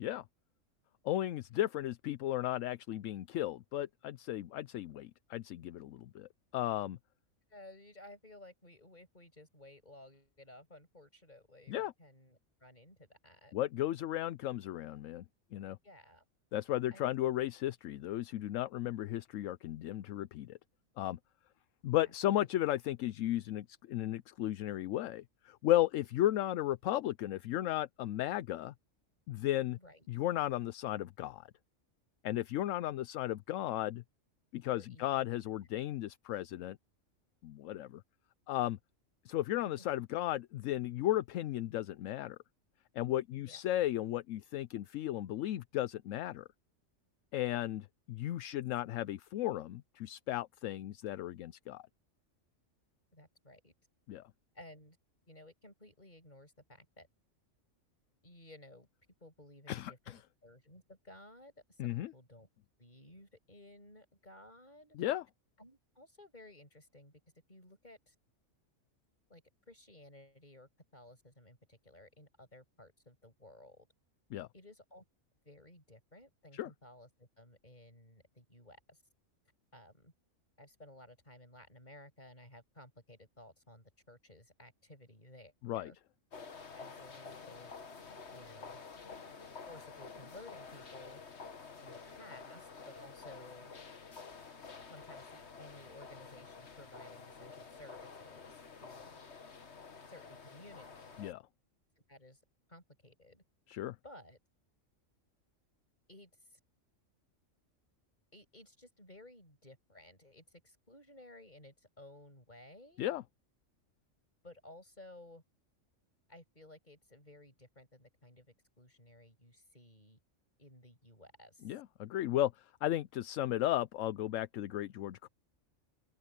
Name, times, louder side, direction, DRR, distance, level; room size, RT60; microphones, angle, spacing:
voice 1, 1.0-7.0 11.7-11.9 13.5-15.2 15.5-15.8 16.5-20.6 21.0-21.2 21.8-28.7 29.3-29.8 30.1-31.5 32.2-34.0 34.5-36.8 37.4-38.0 38.5-38.8 39.3-42.4 42.9-46.4 47.3-51.8 54.1-54.3 59.7-60.2 61.8-62.1 64.9-65.2 74.3-74.5 76.5-76.7 85.6-85.9 101.2-101.4 103.7-104.0 113.0-113.2 121.6-125.3, left 14 dB, 80° left, 0.9 m, -35 dB
voice 2, 7.5-13.5 15.8-16.2 16.9-17.1 22.0-22.1 29.7-30.1 34.7-35.3 39.5-39.8 43.4-43.6 53.1-53.7 54.5-55.0 55.2-57.1 58.2-58.9 59.2-62.5 62.8-65.0 65.6-67.2 67.5-68.1 69.3-69.4 69.7-73.9 74.5-75.0 75.4-79.0 79.7-80.1 80.6-86.0 86.7-87.7 88.3-88.8 89.7-91.2 91.8-93.8 94.9-99.2 100.1-101.3 102.1-102.4 102.7-103.4 103.9-104.4 106.1-106.6 108.3-113.1 114.4-115.4 116.3-118.5 118.8-120.2 120.6-121.7, left 1 dB, 35° left, 7.9 m, -56 dB
sound 1, 86.3-101.3, left 5 dB, 60° left, 1.8 m, -50 dB
open air
omnidirectional pair, 1.3 m